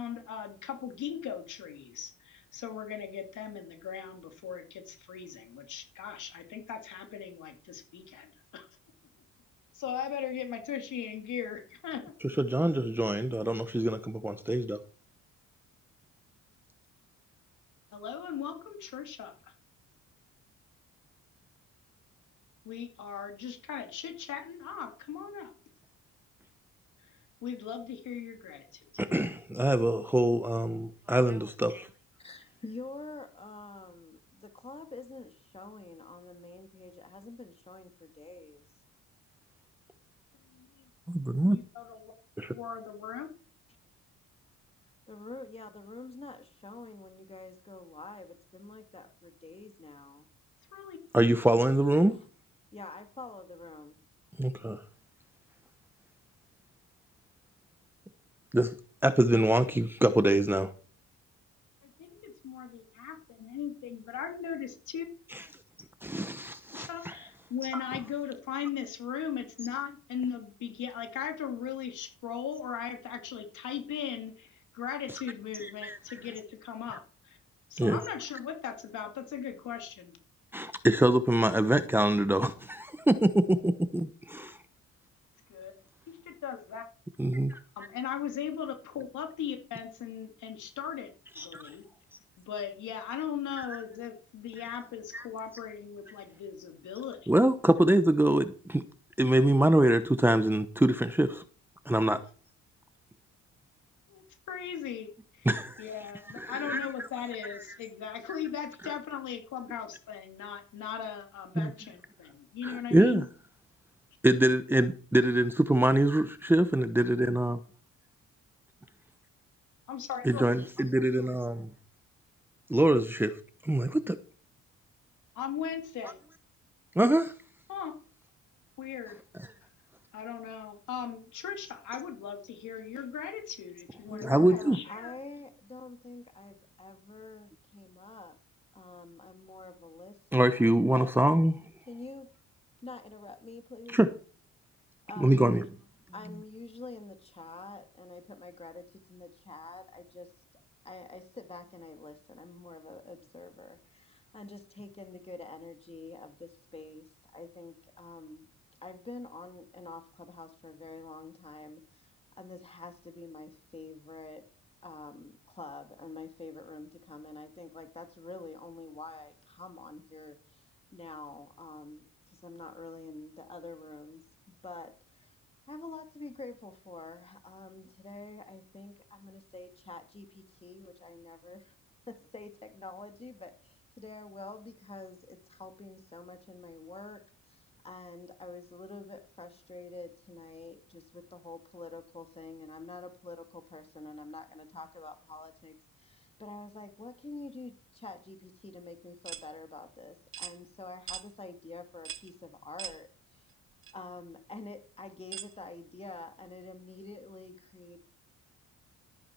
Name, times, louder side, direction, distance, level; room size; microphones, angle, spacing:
voice 1, 0.0-8.7 9.7-12.1 17.9-19.4 22.6-25.5 27.4-28.8 40.5-40.8 41.4-42.1 42.5-43.3 50.7-51.0 61.8-65.0 66.7-77.4 77.7-80.2 85.5-85.7 86.1-86.8 87.8-91.8 92.5-97.3 104.1-105.1 105.4-105.5 105.8-113.3 119.9-120.5 125.4-126.2 127.7-128.0 128.8-129.2 130.1-135.1, left 8 dB, 75° left, 2.4 m, -38 dB
voice 2, 12.2-14.8 28.9-31.9 41.1-41.6 42.4-42.5 51.1-52.2 54.4-54.8 58.5-58.8 59.0-60.7 65.3-65.5 66.0-67.2 75.1-75.2 75.6-76.0 77.8-78.0 80.5-84.6 87.2-87.6 91.4-91.6 93.6-93.8 95.1-95.2 97.3-98.8 99.2-101.4 101.8-102.2 105.4-105.8 106.4-106.9 108.8-108.9 111.5-111.7 112.6-113.3 114.2-117.6 120.2-121.7 122.7-124.2 126.9-127.3 129.4-129.5 134.2-134.8 140.3-141.6 143.9-144.1 145.2-145.7, right 1 dB, 5° right, 0.9 m, -25 dB
voice 3, 32.2-38.6 45.1-50.3 52.7-54.0 134.1-138.4 138.7-141.1 141.9-142.3 142.8-144.0 145.0-145.6 146.1-150.3 150.8-158.4 158.8-164.4 164.8-170.7 170.9-175.4 175.7-181.7 182.1-187.2 187.5-203.1 203.3-203.5 203.9-208.0, left 3 dB, 20° left, 2.0 m, -47 dB
sound 1, 199.3-199.5 200.3-200.6 201.1-201.3 202.1-202.3 202.8-203.0 203.8-203.9 205.3-205.5, right 9 dB, 45° right, 0.7 m, -40 dB
13.5 x 8.7 x 4.5 m
cardioid pair, 90°, 30 cm